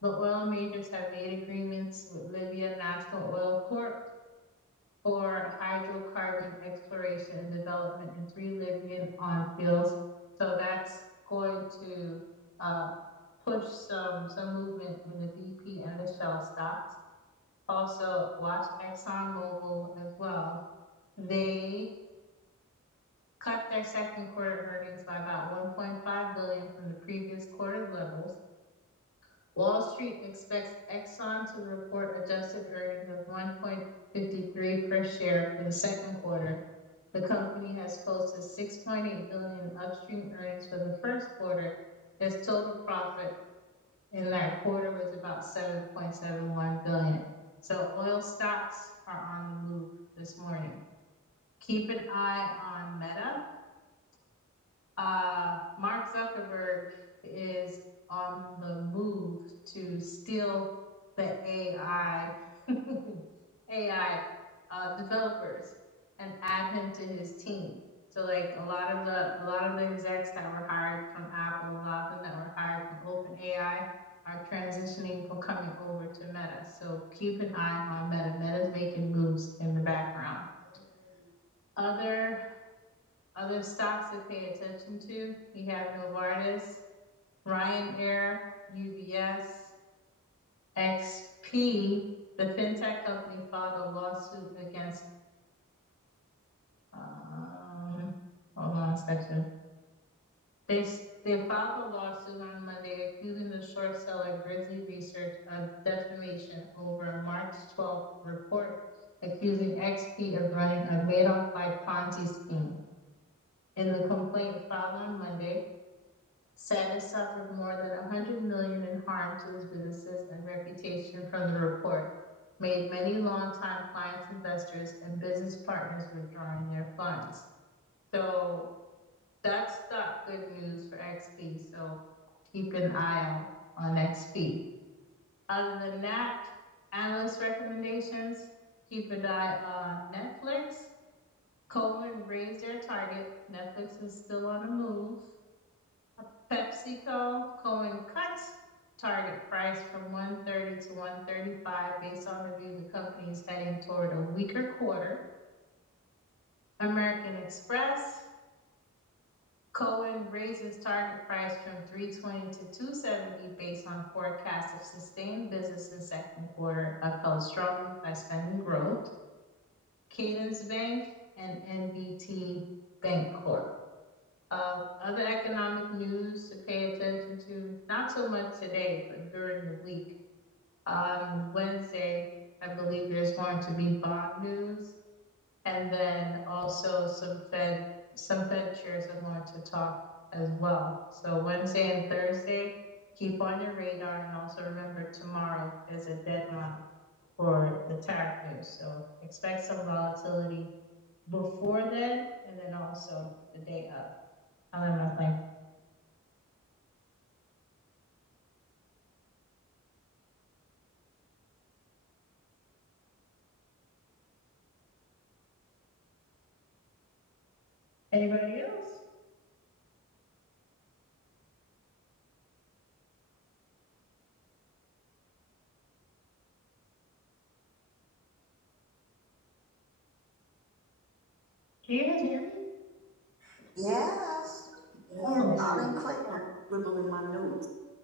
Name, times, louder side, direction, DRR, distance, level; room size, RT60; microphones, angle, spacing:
voice 1, 0.0-3.9 5.0-9.9 10.4-11.0 11.3-12.2 12.6-13.0 13.5-16.8 17.7-20.6 21.2-21.9 23.4-28.3 29.6-33.8 34.1-36.6 37.1-41.7 42.2-43.3 44.1-47.3 47.7-49.9 50.2-50.8 51.6-53.4 55.0-56.8 57.2-57.8 58.1-59.4 59.7-60.7 61.2-62.3 62.7-63.2 63.7-64.2 64.7-65.6 66.2-67.8 68.2-73.8 74.2-80.4 80.7-81.1 81.8-82.5 83.3-86.6 87.4-88.4 88.7-89.4 90.7-92.0 92.4-95.0 96.9-98.1 98.6-99.4 100.7-101.0 101.2-108.7 109.2-112.8 113.8-115.6 116.6-122.1 122.6-127.4 128.1-128.6 129.4-132.0 132.5-133.4 133.8-134.6 135.5-136.3 136.9-138.5 138.9-140.8 141.7-145.2 146.5-148.5 149.0-155.2 156.8-158.2 159.7-169.0 170.1-171.1 171.4-172.6 173.0-173.7 174.5-180.0 180.9-182.2 182.6-184.8 185.6-187.8 188.2-189.9 190.3-192.7 193.2-196.8 197.4-199.0 199.4-200.7 201.3-204.1 204.7-205.3 218.1-218.8 231.9-232.6 233.6-233.7 235.2-235.6, left 2 dB, 75° left, -1 dB, 2.4 m, -34 dB
voice 2, 233.4-234.7 235.1-236.4, right 1 dB, 20° right, -5 dB, 2.3 m, -34 dB
voice 3, 235.1-235.9 236.3-236.4 236.7-237.7, right 1 dB, 80° right, -3 dB, 2.5 m, -34 dB
13.5 x 8.7 x 3.0 m, 1.2 s
head